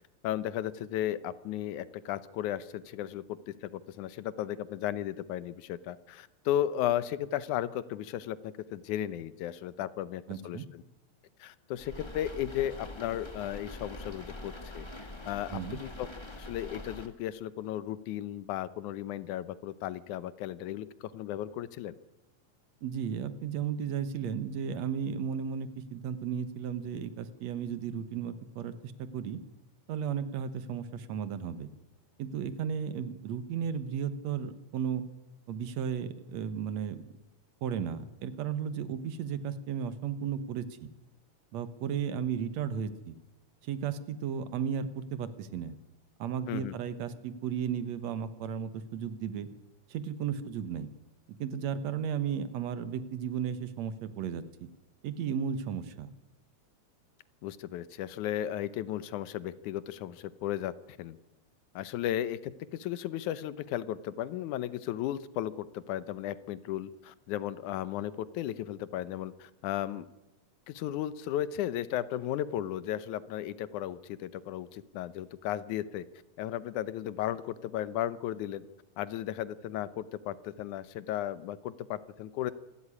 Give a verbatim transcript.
কারণ দেখা যাচ্ছে যে আপনি একটা কাজ করে আসছেন, সেখানে আসলে করতে ইচ্ছা করতেছে না। সেটা তাদেরকে আপনি জানিয়ে দিতে পারেননি বিষয়টা। তো আ সেক্ষেত্রে আসলে আরো কয়েকটা বিষয় আসলে আপনার কাছে জেনে নেই যে আসলে তারপর আমি একটা আচ্ছা, সলিউশন তো সেক্ষেত্রে এই যে আপনার আ এই সমস্যাগুলো যে হচ্ছে, আ হুম। আপনি কি কখনো আসলে এটার জন্য কি আসলে কোনো রুটিন বা কোনো রিমাইন্ডার বা কোনো তালিকা বা ক্যালেন্ডার এগুলো কি কখনো ব্যবহার করেছিলেন? জি, আপনি যেমনটি চাইছিলেন যে আমি মনে, মনে একটি সিদ্ধান্ত নিয়েছিলাম যে এই কাজটি আমি যদি রুটিন মাফিক করার চেষ্টা করি, তাহলে অনেকটা হয়তো সমস্যার সমাধান হবে। কিন্তু এখানে এ রুটিনের বৃহত্তর কোনো বিষয় এ মানে পড়ে না। এর কারণ হলো যে অফিসে যে কাজটি আমি অসম্পূর্ণ করেছি বা করে আমি রিটায়ার্ড হয়েছি, সেই কাজটি তো আমি আর করতে পারতেছি না। আমাকে হুম, দিয়ে হুম। তারা এই কাজটি করিয়ে নিবে বা আমাকে করার মতো সুযোগ দিবে, সেটির কোনো সুযোগ নাই। কিন্তু যার কারণে আমি আমার ব্যক্তি জীবনে এসে সমস্যায় পড়ে যাচ্ছি। এটি মূল সমস্যা। বুঝতে পেরেছি। আসলে আ এটাই মূল সমস্যা, ব্যক্তিগত সমস্যায় পড়ে যাচ্ছেন। আসলে এক্ষেত্রে কিছু, কিছু বিষয় আসলে আপনি খেয়াল করতে পারেন। মানে কিছু রুলস ফলো করতে পারেন। যেমন এক মিনিট রুল। যেমন আ মনে পড়তে লিখে ফেলতে পারেন। যেমন আম কিছু রুলস রয়েছে যেটা আপনার মনে পড়ল যে আসলে আপনার এটা করা উচিত, এটা করা উচিত না। যেহেতু কাজ দিয়েছে, এখন আপনি তাদেরকে যদি বারণ করতে পারেন, বারণ করে দিলেন। আর যদি দেখা যাচ্ছে না করতে পারতেছেন না, সেটা বা করতে পারতেছেন করে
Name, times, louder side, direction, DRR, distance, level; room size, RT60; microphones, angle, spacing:
voice 1, 0.2-10.8 11.4-14.9 15.3-16.1 16.4-22.0 46.5-46.7 57.4-61.2 61.8-70.1 70.7-76.1 76.4-78.7 79.0-82.5, left 12 dB, 80° left, 16 dB, 2.3 m, -35 dB
voice 2, 10.3-10.7 15.5-15.8 22.8-29.4 29.9-31.7 32.2-35.0 35.5-37.0 37.6-40.9 41.5-43.2 43.6-45.8 46.2-49.5 49.9-50.9 51.4-54.4 55.0-56.1, right 7 dB, 65° right, 13 dB, 2.3 m, -34 dB
sound 1, 11.8-17.1, left 1 dB, 20° left, 0.7 m, -44 dB
25.5 x 13.0 x 9.9 m, 1.0 s
omnidirectional pair, 3.5 m